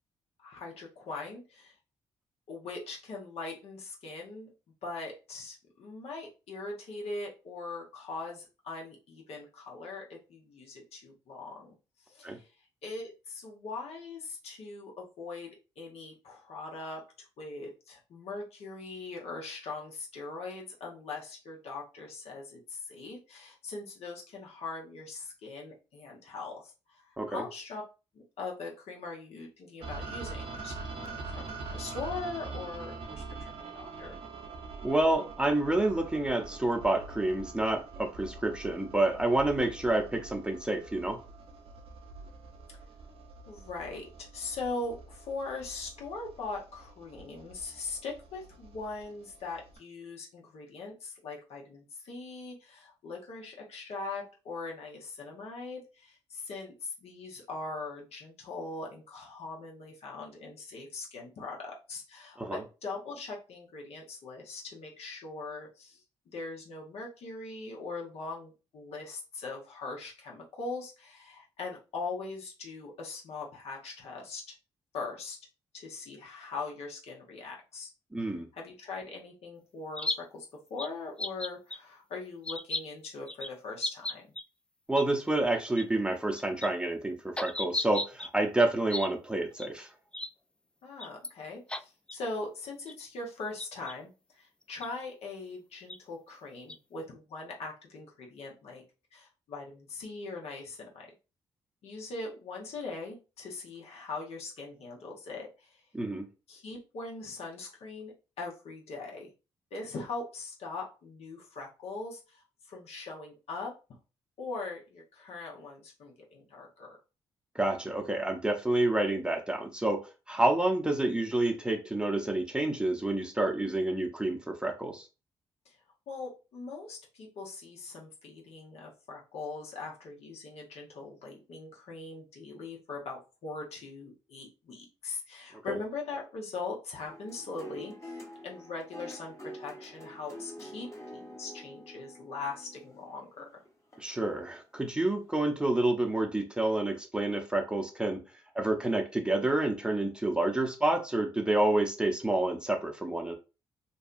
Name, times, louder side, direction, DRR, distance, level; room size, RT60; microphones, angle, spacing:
voice 1, 0.4-1.7 2.5-4.5 4.8-11.7 12.1-12.5 12.8-15.5 15.8-17.0 17.4-27.8 28.1-34.2 43.5-66.0 66.3-74.4 74.9-75.4 75.7-77.9 78.5-84.3 90.8-98.8 99.1-101.1 101.8-105.8 106.5-109.3 109.7-112.4 112.7-113.7 114.4-117.0 125.6-125.8 126.1-138.1 138.4-143.5, left 3 dB, 70° left, -1 dB, 1.0 m, -41 dB
sound 1, 29.8-49.8, right 3 dB, 60° right, 0.7 m, -44 dB
voice 2, 34.8-41.2 62.4-62.6 78.1-78.5 84.9-89.9 105.9-106.3 117.5-120.0 120.3-125.1 135.7-135.8 144.0-148.2 148.5-153.3, right 2 dB, 10° right, 3 dB, 0.7 m, -28 dB
sound 2, 80.0-80.2 80.8-80.9 81.2-81.8 82.4-82.8 83.3-83.5 83.8-84.4 85.0-85.1 85.3-85.4 85.8-85.9 86.4-86.7 87.4-88.3 88.9-89.1 89.6-89.7 90.1-90.3 91.0-91.3 91.7-91.8 92.1-92.2 92.9-93.0 93.6-93.9 94.8-94.9 95.9-96.0 96.7-96.8, left 2 dB, 10° left, 0.3 m, -34 dB
sound 3, 137.1-144.5 145.1-145.2, equal, 25° left, 1.0 m, -47 dB
2.6 x 2.3 x 2.5 m, 0.31 s
supercardioid pair, 50°, 11 cm